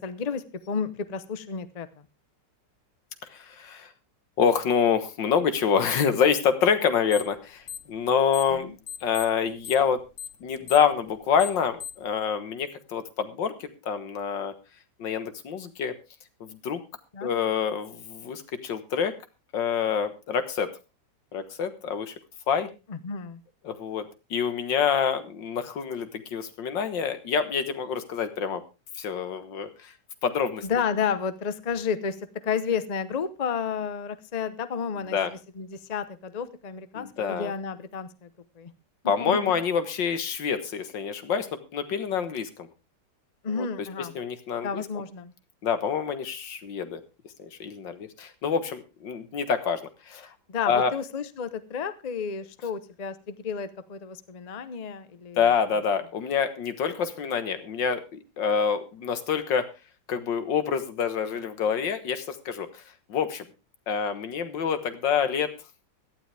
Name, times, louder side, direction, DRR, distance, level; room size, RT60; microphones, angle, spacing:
voice 1, 0.0-2.1 8.5-8.7 17.1-17.3 22.9-23.4 30.6-32.2 32.4-35.2 35.6-38.3 38.6-38.7 39.2-39.5 43.4-44.2 44.6-45.3 50.5-55.5, left 6 dB, 30° left, 13 dB, 0.7 m, -31 dB
voice 2, 3.3-3.9 4.4-8.7 9.0-10.1 10.4-14.5 15.0-16.0 16.4-16.8 17.2-19.2 19.5-20.7 21.3-22.1 22.5-22.7 23.6-28.6 29.0-29.9 30.2-30.7 34.9-35.3 37.0-37.5 39.1-42.7 43.6-44.8 45.6-47.0 47.4-50.3 50.7-50.9 55.4-59.7 60.1-62.8 63.1-63.5 63.9-65.5, left 7 dB, 85° left, 10 dB, 2.1 m, -27 dB
sound 1, 7.1-7.4 7.6-8.6 8.9-12.1, left 8 dB, 50° left, 1.3 m, -38 dB
17.0 x 12.0 x 3.4 m, 0.28 s
omnidirectional pair, 1.9 m